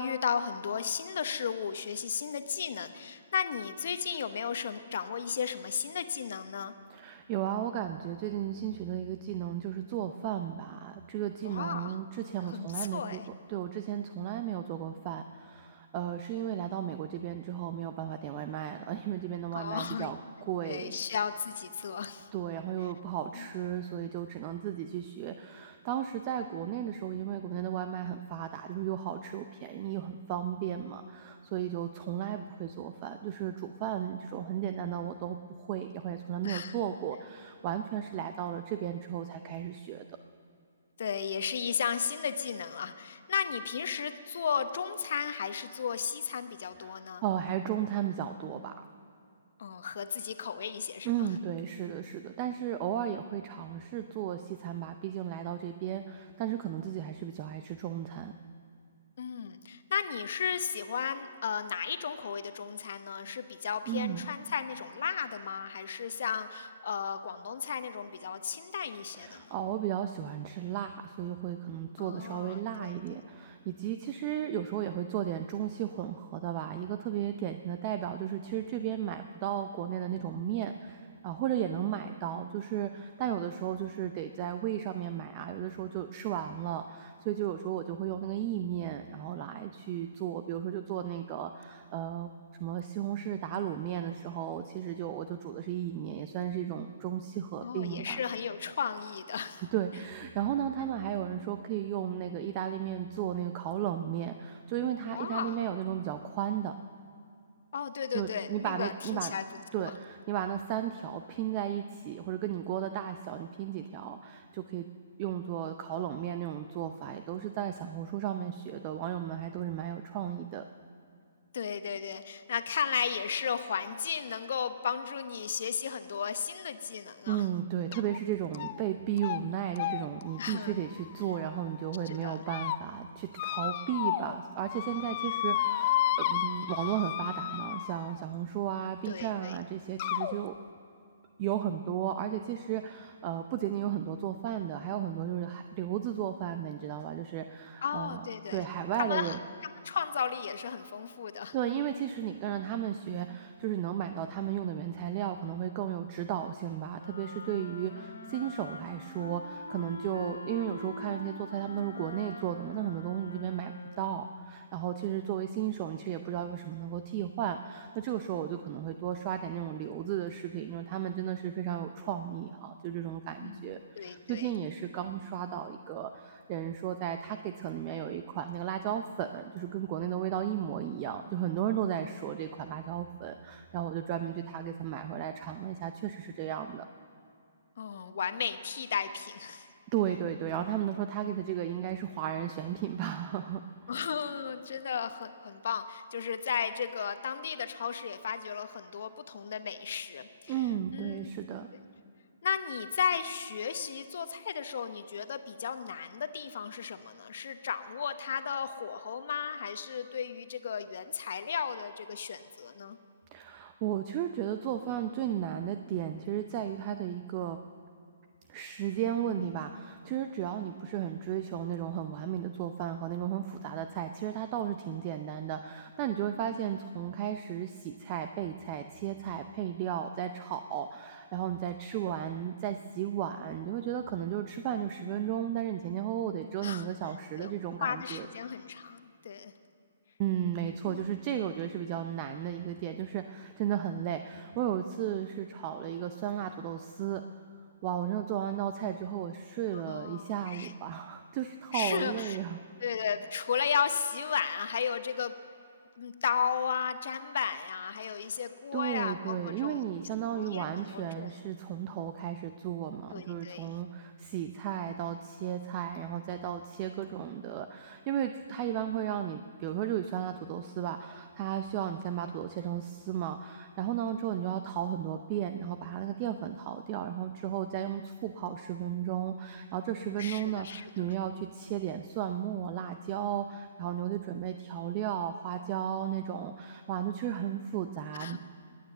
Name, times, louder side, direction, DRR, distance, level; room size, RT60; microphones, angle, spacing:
voice 1, 0.0-6.7 11.4-12.0 12.4-13.3 19.5-20.1 20.7-22.3 23.3-23.5 36.4-36.8 41.0-47.2 49.6-51.3 59.2-69.5 72.0-73.2 97.6-99.6 100.7-100.9 105.1-105.6 107.7-109.4 109.8-109.9 121.5-127.4 130.4-130.7 132.1-132.4 139.0-139.6 147.8-148.6 149.0-151.5 173.4-174.5 187.8-189.7 193.9-200.5 200.9-201.3 201.7-201.8 202.4-213.0 236.6-236.9 237.4-237.5 237.8-239.5 240.8-241.1 249.7-250.7 251.7-252.4 252.8-255.3 256.0-261.3 263.1-263.7 280.0-280.9 288.1-288.4, left 7 dB, 60° left, 10 dB, 1.0 m, -34 dB
voice 2, 6.9-13.2 13.5-20.2 20.5-20.9 22.3-40.1 46.8-48.8 51.0-58.3 63.9-64.3 69.1-92.3 92.6-98.2 99.6-106.8 108.1-109.3 109.7-114.9 115.2-120.6 127.3-140.5 141.4-148.2 148.5-149.4 151.5-186.8 189.9-193.6 200.5-201.7 213.3-217.6 218.5-238.3 240.2-247.2 247.8-252.6 258.7-288.4, right 10 dB, 35° right, 8 dB, 0.6 m, -34 dB
sound 1, 127.9-128.2 128.5-128.9 129.2-129.4 129.8-131.7 132.2-132.8 133.4-134.3 134.6-138.2 139.2-139.3 140.0-140.3, left 12 dB, 40° left, 0.5 m, -32 dB
sound 2, 156.9-164.3, left 2 dB, 80° left, 2.1 m, -43 dB
21.0 x 9.4 x 6.8 m, 2.5 s
hypercardioid pair, 135°, 0 cm